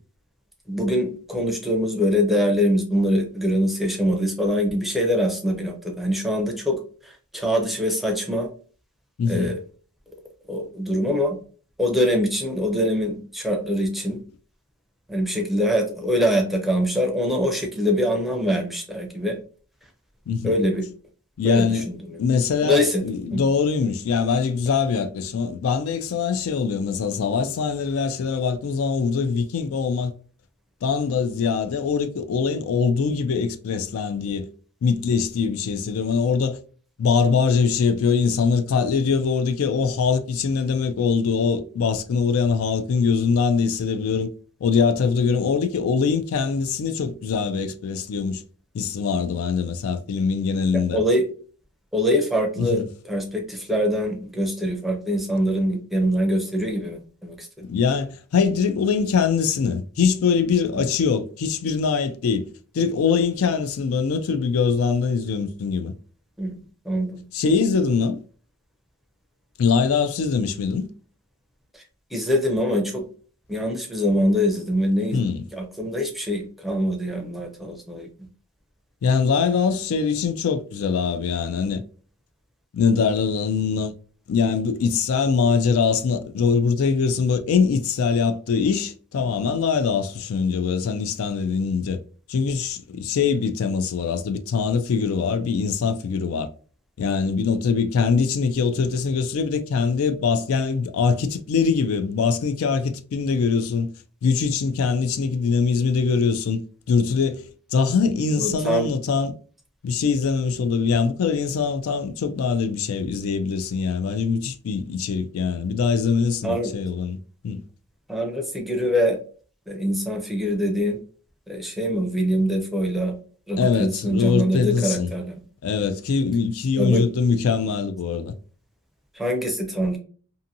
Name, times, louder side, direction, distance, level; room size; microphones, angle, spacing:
voice 1, 0.7-8.5 9.3-9.6 10.5-11.4 11.8-14.2 15.1-19.4 20.4-20.9 21.4-22.3 22.6-23.0 23.3-23.5 50.7-51.3 51.9-57.5 60.7-60.8 66.4-66.5 66.9-67.3 72.1-73.0 73.5-75.2 75.5-78.3 108.4-108.9 116.4-116.7 118.1-119.2 119.7-121.0 121.5-123.2 123.5-125.4 126.7-127.1 129.2-130.0, equal, ahead, 0.5 m, -24 dB
voice 2, 9.2-9.6 20.3-20.6 21.4-21.9 22.2-30.1 30.8-34.5 34.8-36.6 37.0-44.3 44.6-48.4 48.7-51.0 52.6-52.9 57.6-62.5 62.7-65.9 67.3-68.2 69.6-70.9 75.1-75.4 79.0-81.8 82.7-83.9 84.3-92.0 92.3-96.5 97.0-103.9 104.2-106.6 106.9-107.4 107.7-109.3 109.8-117.2 117.4-117.6 123.6-125.1 125.6-128.3, left 5 dB, 70° left, 0.3 m, -23 dB
2.7 x 2.5 x 2.6 m
head